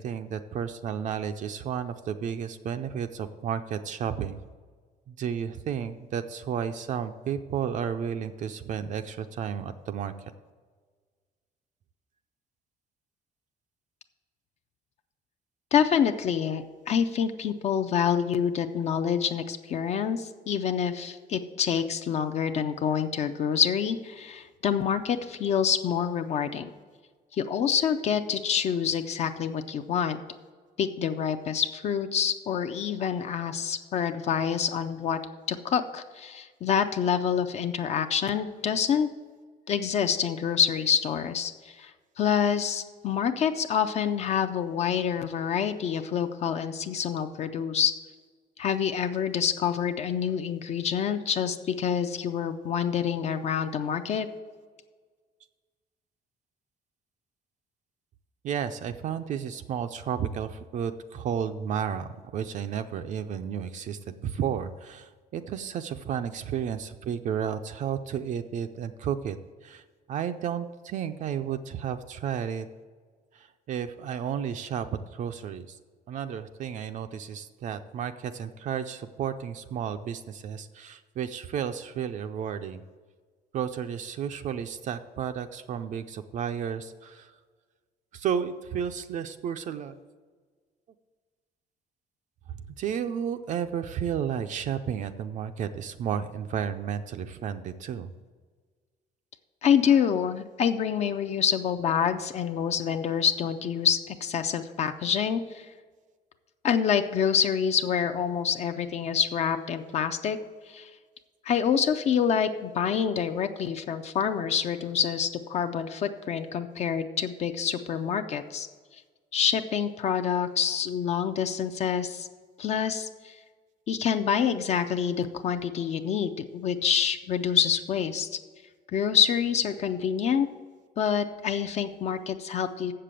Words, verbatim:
think that personal knowledge is one of the biggest benefits of market shopping. Do you think that's why some people are willing to spend extra time at the market? Definitely. I think people value that knowledge and experience, even if it takes longer than going to a grocery. The market feels more rewarding. You also get to choose exactly what you want, pick the ripest fruits, or even ask for advice on what to cook. That level of interaction doesn't exist in grocery stores. Plus, markets often have a wider variety of local and seasonal produce. Have you ever discovered a new ingredient just because you were wandering around the market? Yes, I found this small tropical fruit called mara, which I never even knew existed before. It was such a fun experience to figure out how to eat it and cook it. I don't think I would have tried it if I only shop at groceries. Another thing I notice is that markets encourage supporting small businesses, which feels really rewarding. Groceries usually stock products from big suppliers, so it feels less personal. Do you ever feel like shopping at the market is more environmentally friendly too? I do. I bring my reusable bags, and most vendors don't use excessive packaging. Unlike groceries, where almost everything is wrapped in plastic, I also feel like buying directly from farmers reduces the carbon footprint compared to big supermarkets. Shipping products long distances, plus, you can buy exactly the quantity you need, which reduces waste. Groceries are convenient, but I think markets help you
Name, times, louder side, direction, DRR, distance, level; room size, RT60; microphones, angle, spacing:
voice 1, 0.0-4.4 5.1-10.3 58.4-72.7 73.3-75.8 76.1-82.8 83.5-87.4 88.1-90.0 92.8-98.1, right 8 dB, 50° right, 8 dB, 0.4 m, -32 dB
voice 2, 15.7-26.7 27.3-30.2 30.8-35.2 35.5-39.1 39.7-41.9 42.2-47.9 48.6-54.3 99.6-105.7 106.6-110.4 110.7-110.9 111.4-118.7 118.9-119.0 119.3-122.3 122.6-123.3 123.9-128.4 128.9-130.5 131.0-132.9, left 8 dB, 40° left, 8 dB, 0.4 m, -27 dB
7.5 x 6.6 x 7.5 m, 1.5 s
cardioid pair, 175°, 17 cm